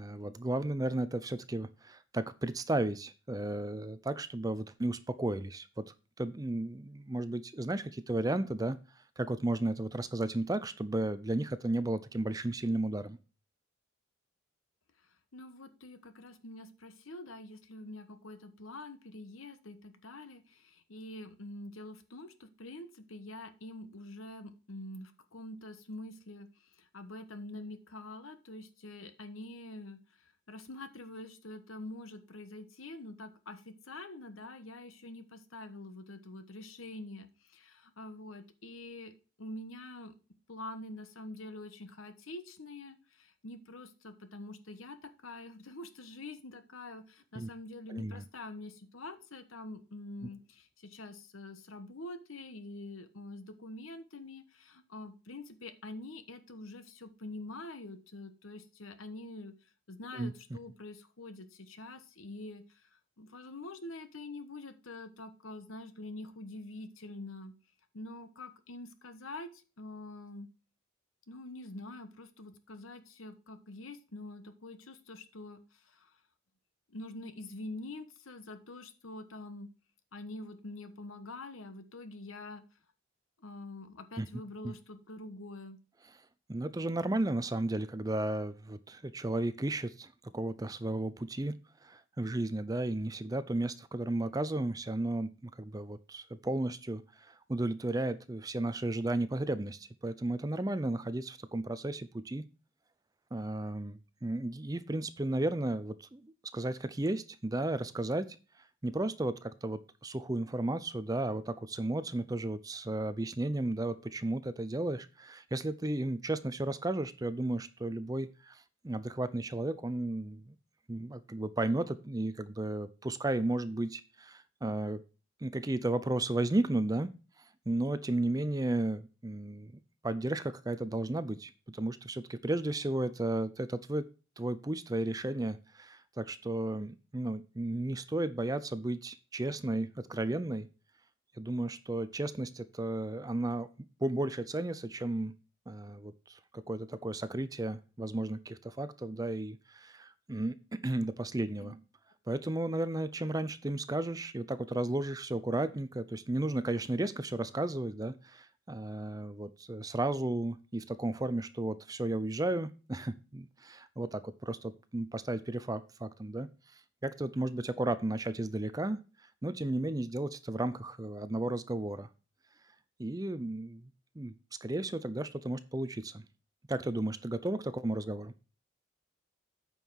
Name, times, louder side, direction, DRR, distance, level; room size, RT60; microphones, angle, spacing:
voice 1, 0.0-8.8 9.2-13.2 47.4-47.5 47.9-48.2 60.1-60.3 84.2-84.3 84.6-84.7 86.5-91.5 91.8-102.4 103.3-108.4 108.8-120.6 120.9-125.0 125.4-127.1 127.7-129.7 130.0-134.1 134.4-140.7 141.4-143.7 144.0-145.3 145.7-151.8 152.3-169.0 169.4-172.1 173.0-173.9 174.2-174.3 174.6-176.2 176.7-178.3, right 2 dB, 20° right, 14 dB, 0.5 m, -34 dB
voice 2, 15.3-39.1 39.4-40.1 40.5-59.5 59.9-62.8 63.2-67.5 67.9-70.5 71.3-76.1 76.9-79.7 80.1-82.6 83.4-85.8 151.6-151.7, left 2 dB, 90° left, 10 dB, 1.2 m, -46 dB
9.0 x 5.6 x 4.6 m, 0.33 s
head